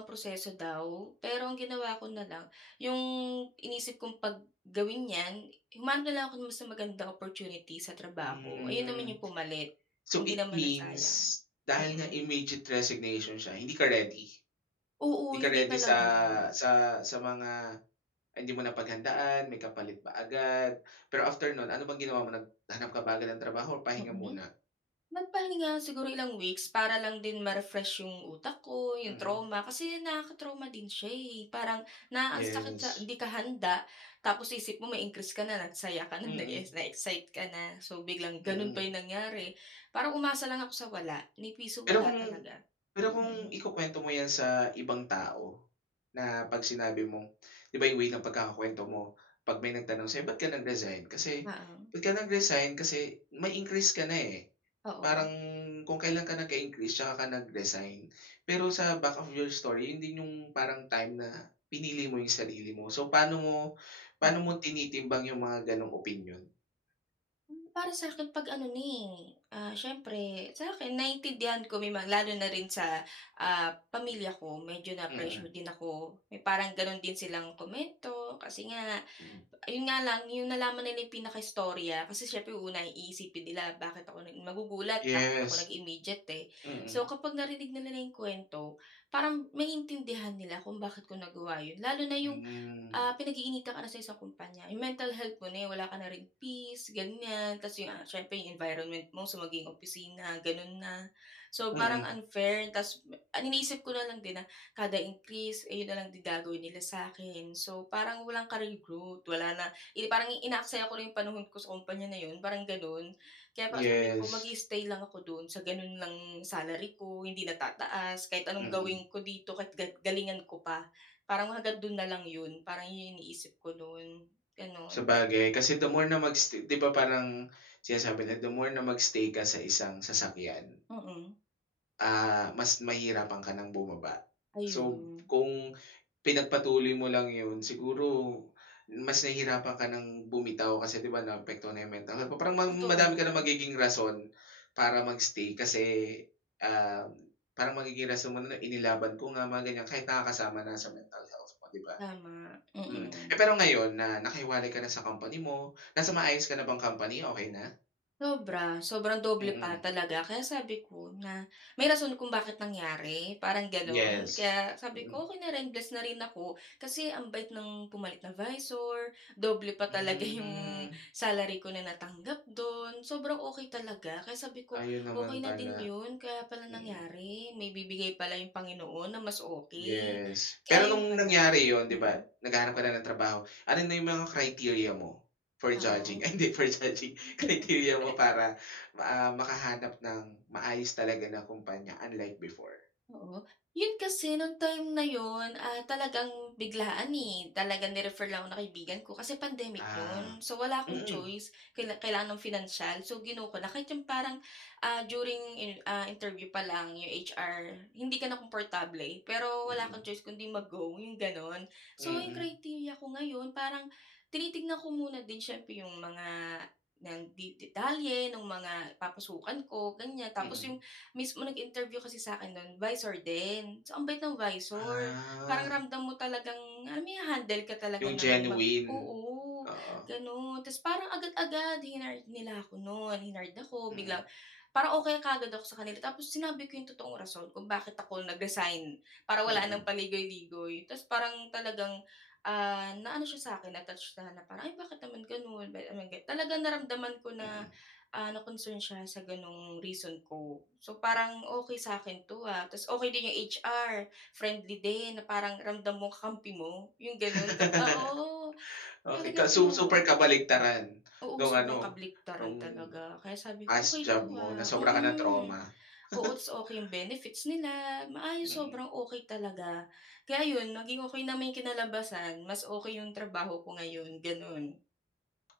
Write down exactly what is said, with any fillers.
proseso daw, pero ang ginawa ko na lang, yung inisip kong 'pag gawin 'yan, humanap na lang ako ng mas magandang opportunity sa trabaho. Ayun naman Hmm. yung pumalit, So hindi it naman nasayang. means dahil nga Mm. immediate resignation siya, hindi ka ready? Oo, Hindi ka hindi ready sa talaga. sa sa mga hindi mo napaghandaan, may kapalit ba agad? Pero after nun, ano bang ginawa mo, naghanap ka ba agad ng trabaho or pahinga Mm. muna? Nagpahinga siguro ilang weeks para lang din ma-refresh yung utak ko, yung Mm. trauma, kasi nakaka-trauma din siya, eh. Parang na ang sakit sa Yes. hindi ka handa, tapos isip mo ma-increase ka na, nagsaya ka na, Mm. nag-e na-excite ka na, so biglang ganun pa Mm. yung nangyari. Parang umasa lang ako sa wala, ni piso Pero wala kung talaga. pero kung Mm. ikukuwento mo 'yan sa ibang tao, na 'pag sinabi mong 'di ba yung way ng pagkakakuwento mo, 'pag may nagtanong sa'yo, "Ba't ka nag-resign?" Kasi Oo. ba't ka nag-resign kasi may increase ka na, eh. Oo. Parang kung kailan ka nagka-increase tsaka ka nag-resign. Pero sa back of your story, yun din yung parang time na pinili mo yung sarili mo. So paano mo paano mo Mm. tinitimbang yung mga gano'ng opinyon? Hmm, para sa'kin 'pag ano na, eh, ah, siyempre sa'kin naintindihan ko may mga lalo na rin sa, ah, pamilya ko medyo Mm. na-pressure din ako. May parang gano'n din silang komento kasi nga Mm. ayun nga lang yung nalaman nila yung pinaka-istorya kasi siyempre uunahin iisipin nila bakit ako nag magugulat bakit ako Yes. nag-immediate, eh. Mm. So kapag narinig nila na yung kuwento, parang maiintindihan nila kung bakit ko nagawa yun. Lalo na yung, Hmm. ah, pinag-iinitan ka na sa isang kumpanya, yung mental health mo na, eh, wala ka na ring peace, ganyan. Tas yung, ah, siyempre yung environment mo sa maging opisina gano'n na. So parang Mm. unfair ta's ang iniisip ko na lang din na kada increase, eh, yun na lang din gagawin nila sa'kin. So parang walang career growth, wala na eh, parang inaaksaya ko rin yung panahon ko sa kumpanya na yun, parang gano'n. Kaya parang sabi ko Yes. mag-i-stay lang ako dun sa gano'n lang salary ko, hindi na tataas kahit anong Mm. gawin ko dito, kahit ga galingan ko pa. Parang hangga't dun na lang yun, parang yun yung iniisip ko nun, gano'n. Sabagay, kasi the more na mag-stay 'di ba parang sinasabi nila, the more na mag-stay ka sa isang sasakyan, Mm. ah, mas mahihirapan ka ng bumaba. So, Ayun. kung pinagpatuloy mo lang 'yun, siguro mas nahihirapan ka ng bumitaw kasi 'di ba naapektuhan na 'yung mental health mo. Parang ma madami ka na Totoo. magiging rason para mag-stay kasi, um, parang magiging rason mo na, "Inilaban ko nga," mga ganiyan, kahit nakakasama na sa mental health mo, 'di ba? Tama, Mm. Eh, mm. pero ngayon na nakahiwalay ka na sa company mo, nasa maayos ka na bang company, okey na? Sobra, sobrang doble pa Mm. talaga. Kaya sabi ko na may rason kung bakit nangyari, parang gano'n. Yes. Kaya sabi Mm. ko, okey na rin, bless na rin ako kasi ang bait ng pumalit na visor, doble pa talaga yung Hmm. salary ko na natanggap do'n. Sobrang okey talaga kaya sabi ko, Ayun naman okey na din pala. 'yun kaya pala Mm. nangyari, may bibigay pala yung Panginoon na mas okey. Yes. Pero Kaya 'yun nung pala. nangyari yun 'di ba, Mm. naghahanap ka na ng trabaho, ano na yung mga criteria mo for judging Oo. ay hindi for judging, criteria mo para, ah, makahanap ng maayos talaga na kumpanya unlike before? Oo. Yun kasi nung time na yun, ah, talagang biglaan, eh. Talagang ni-refer lang ako ng kaibigan ko kasi pandemic Ah. yun. So, wala akong Mm. choice, kaila kailangan ng financial. So, ginuho ko na kahit yung parang, ah, during in ah, interview pa lang yung H R, hindi ka na komportable, pero wala kang Mm. choice kundi mag-go, yung gano'n. So, yung Mm. criteria ko ngayon parang tinitignan ko muna din siyempre yung mga ng de detalye nung mga papasukan ko, ganyan. Tapos Mm. yung mismo nag-interview kasi sa'kin nun visor din. So, ang bait ng visor. Parang Ah. ramdam mo talagang alam mo yung ha-handle ka talaga Yung ng mag genuine. oo, Oo. gano'n. Ta's parang agad-agad hinhired nila ako nun, hinhired ako Mm. biglang parang okey kaagad ako sa kanila tapos sinabi ko yung totoong rason kung bakit ako nag-resign para wala ng Mm. paligoy-ligoy. Ta's parang talagang, ah, naano siya sa'kin, na-touch na na parang, "Ay bakit naman gano'n?" Talagang naramdaman ko na, Mm. ah, na-concern siya sa gano'ng reason ko. So, parang okey sa'kin 'to, ah. Ta's okey din yung H R, friendly din na parang ramdam mo kakampi mo, yung gano'n. Kap oo, Oh, ikaw talagang su super ano kabaligtaran oo, nung sobrang ano, kabaliktaran nung talaga. Kaya sabi ko, past "Okey job 'to, mo na ah." sobra ka ng Mm. trauma. Oo, ta's okey yung benefits nila, maayos, Mm. sobrang okey talaga. Kaya yun, naging okey naman yung kinalabasan, mas okey yung trabaho ko ngayon, gano'n.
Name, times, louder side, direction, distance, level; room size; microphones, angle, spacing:
voice 1, 0.0-9.7 10.2-11.1 11.8-12.1 15.0-16.5 24.0-24.4 25.1-42.1 42.5-42.6 43.2-43.5 51.4-51.9 54.8-55.3 64.2-64.3 67.5-79.4 79.7-85.2 85.5-124.2 124.6-125.1 130.9-131.3 134.5-135.2 142.8-143.2 152.0-153.3 158.2-181.4 182.1-182.2 185.8-186.2 187.4-187.5 193.1-193.4 193.8-216.7 217.0-228.6 228.9-260.0 261.2-265.6 265.8-274.8, left 2 dB, ahead, 0.6 m, -38 dB
voice 2, 8.2-9.1 10.1-11.4 11.7-14.4 15.4-17.8 18.4-24.5 29.1-29.3 32.3-33.0 36.2-36.6 38.5-38.8 41.9-42.4 43.0-45.5 46.1-49.1 49.5-51.4 51.9-54.4 55.0-61.4 61.7-66.4 75.1-75.4 79.3-79.4 85.0-85.6 86.6-87.0 92.3-93.0 101.7-102.0 113.7-114.4 118.6-118.9 124.9-130.7 132.0-134.2 134.7-135.0 135.3-136.0 136.2-146.2 146.6-147.3 147.6-151.4 151.8-152.0 152.9-157.7 159.4-159.7 163.9-164.4 165.0-165.1 170.0-171.0 174.7-175.8 176.7-177.0 179.8-185.2 185.6-192.8 199.8-200.3 200.9-201.2 209.8-209.9 212.0-212.4 220.4-220.6 224.7-225.7 228.0-229.0 229.6-230.1 233.9-234.1 239.5-239.6 247.4-247.7 257.3-258.0 258.6-261.9 262.4-262.9 263.7-265.7 268.4-268.6, left 2 dB, 50° left, 1.1 m, -32 dB
4.4 x 2.8 x 2.5 m
head